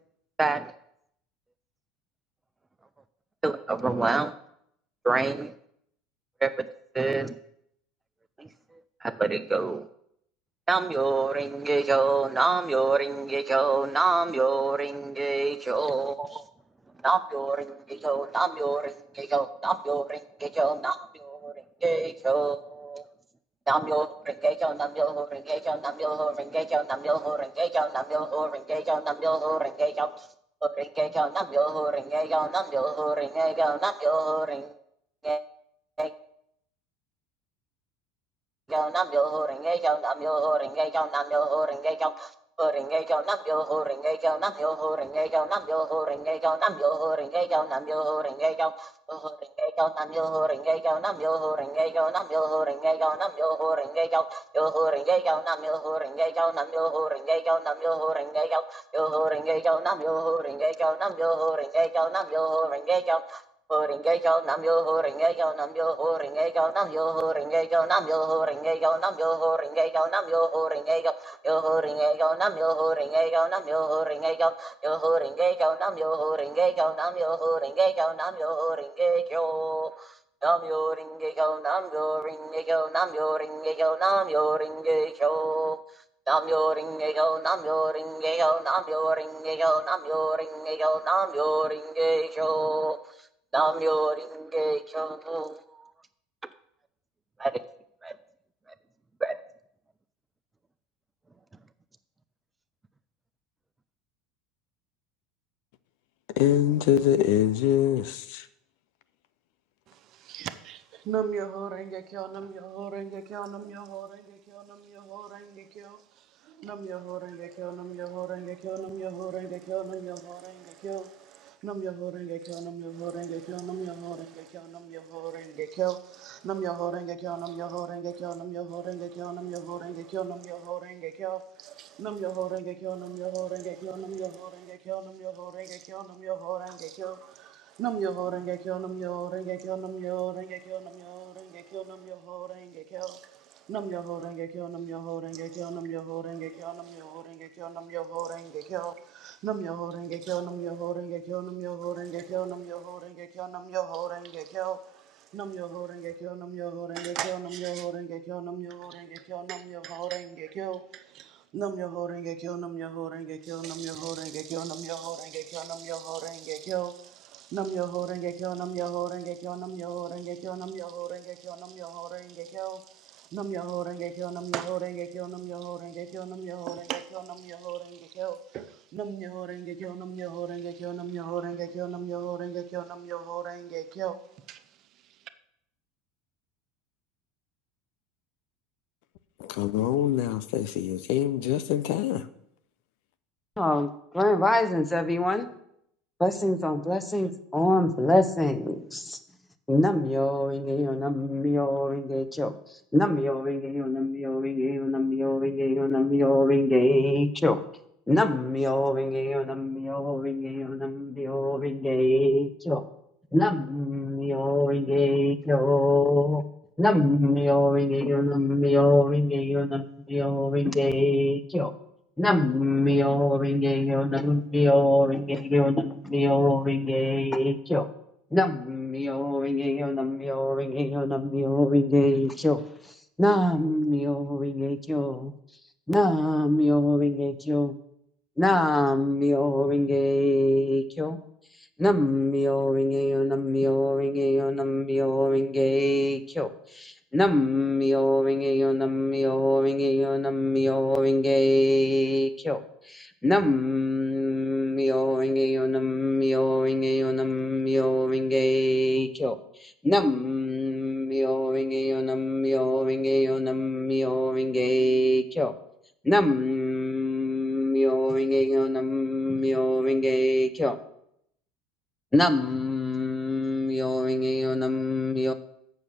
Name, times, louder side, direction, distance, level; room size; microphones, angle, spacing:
voice 1, 0.4-0.7 3.4-4.3 5.0-5.5 6.4-6.7 6.9-7.3 8.4-8.5 9.0-9.9 10.7-16.4 17.0-21.5 21.8-23.1 23.7-30.3 30.6-34.7 35.2-35.4 36.0-36.1 38.7-42.3 42.6-63.4 63.7-80.1 80.4-85.8 86.3-93.0 93.5-95.6 97.4-97.5 98.0-98.1 99.2-99.4, right 3 dB, 15° right, 0.4 m, -26 dB
voice 2, 106.4-108.5 189.4-192.3, left 11 dB, 65° left, 0.5 m, -24 dB
voice 3, 109.9-184.2 184.5-184.7 185.0-185.2, right 10 dB, 50° right, 0.7 m, -36 dB
voice 4, 193.6-195.5 196.2-199.2 199.7-202.5 202.9-207.6 208.1-212.8 213.3-216.4 216.8-221.7 222.2-227.9 228.3-232.6 233.2-235.3 235.9-237.8 238.4-241.2 241.8-252.6 252.9-265.5 266.0-270.8 272.1-275.3, left 1 dB, 10° left, 0.8 m, -24 dB
7.0 x 6.3 x 6.5 m
hypercardioid pair, 75°, 0 cm